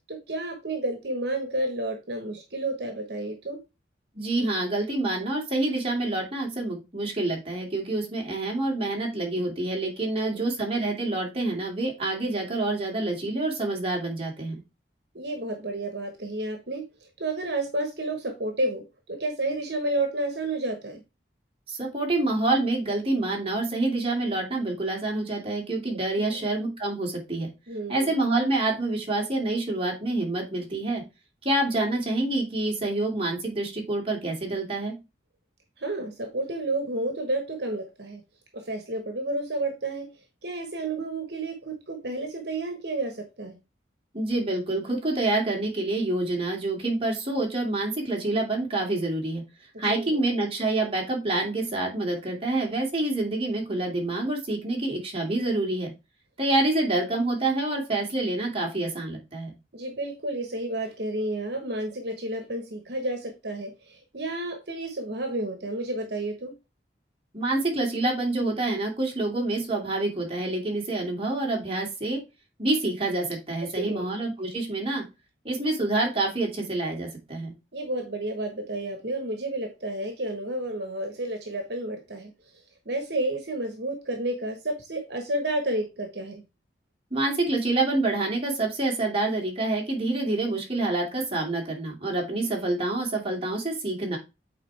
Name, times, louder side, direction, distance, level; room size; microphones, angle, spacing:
voice 1, 0.1-3.6 10.2-10.4 15.1-21.0 26.2-26.4 27.7-28.1 35.8-38.2 38.5-40.1 40.4-43.6 49.7-50.2 59.7-66.5 73.6-74.1 77.7-82.3 82.8-86.4, right 2 dB, 65° right, 1.3 m, -31 dB
voice 2, 4.1-14.6 21.7-27.5 27.9-31.0 31.4-34.9 44.1-49.4 49.8-55.9 56.4-59.5 67.3-72.2 72.6-75.0 75.4-77.5 87.1-94.2, right 2 dB, 30° right, 2.6 m, -27 dB
8.6 x 4.4 x 3.4 m
head